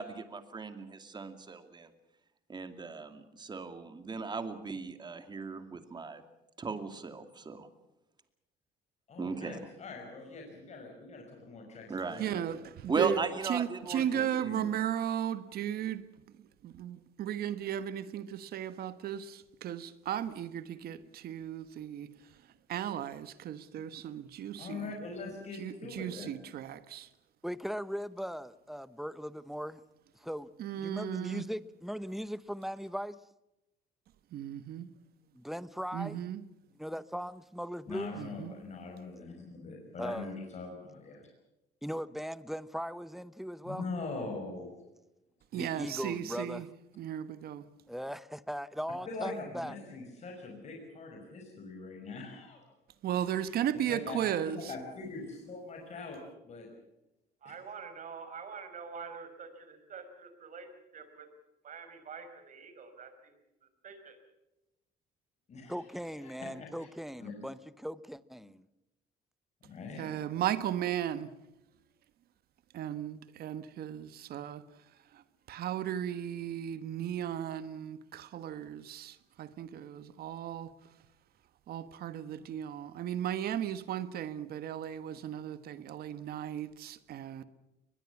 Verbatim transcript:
to get my friend and his son settled in. And um, so then I will be uh, here with my total self, so. Oh, okay. okay. All right, well, yeah, we got, a, we got a couple more tracks. Right. Yeah. Well, I, you Ching, know, I Chinga, Romero, dude, Regan, do you have anything to say about this? Because I'm eager to get to the Allies, because there's some juicy, right, well, ju juicy it, tracks. Wait, can I rib uh, uh, Bert a little bit more? So, mm. you remember the music? Remember the music from Miami Vice? Mm-hmm. Glenn Frey? Mm-hmm. You know that song, Smuggler's Blues? No, no, no, I don't know the name of it. But uh, I know what you're talking about, yeah. You know what band Glenn Frey was into as well? No. The yeah, Eagles, see, brother. see. Here we go. It all comes like back. I'm missing such a big part of history right now. Well, there's going to be a quiz. I figured so much out, but I want to know. I want to know why there's such an incestuous relationship with Miami Vice and the Eagles. That seems suspicious. Cocaine, man, cocaine, a bunch of cocaine. Right. Uh, Michael Mann and and his uh, powdery neon colors. I think it was all. all part of the deal. I mean, Miami is one thing, but L A was another thing. L A Nights and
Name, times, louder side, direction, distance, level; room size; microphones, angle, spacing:
voice 1, 0.0-1.9 2.5-6.2 6.6-7.7 9.2-9.7 11.9-12.3 12.9-14.5, right 4 dB, 25° right, 2.4 m, -37 dB
voice 2, 9.1-12.5 13.1-13.2 13.9-14.6 23.7-23.8 24.6-26.3 37.9-41.3 43.6-44.7 49.1-52.6 53.4-56.7 65.5-65.8 66.2-66.7 67.2-67.5 69.6-70.0, left 3 dB, 40° left, 5.5 m, -42 dB
voice 3, 12.2-13.2 13.5-16.1 16.6-22.1 22.7-24.9 25.6-27.1 30.6-31.4 34.3-34.9 35.9-36.4 38.2-38.5 45.5-46.6 47.0-47.6 53.0-54.6 70.0-71.3 72.7-74.6 75.5-80.7 81.7-87.4, right 10 dB, 65° right, 1.3 m, -35 dB
voice 4, 27.4-29.8 30.1-30.5 30.8-33.2 35.3-36.2 36.7-38.2 40.0-40.3 41.8-43.9 45.5-46.7 47.9-49.7 65.7-68.6, equal, ahead, 0.8 m, -39 dB
voice 5, 57.4-61.3 61.6-63.4 63.8-64.2, right 5 dB, 50° right, 5.0 m, -46 dB
23.0 x 21.0 x 7.2 m
cardioid pair, 110°, 17 cm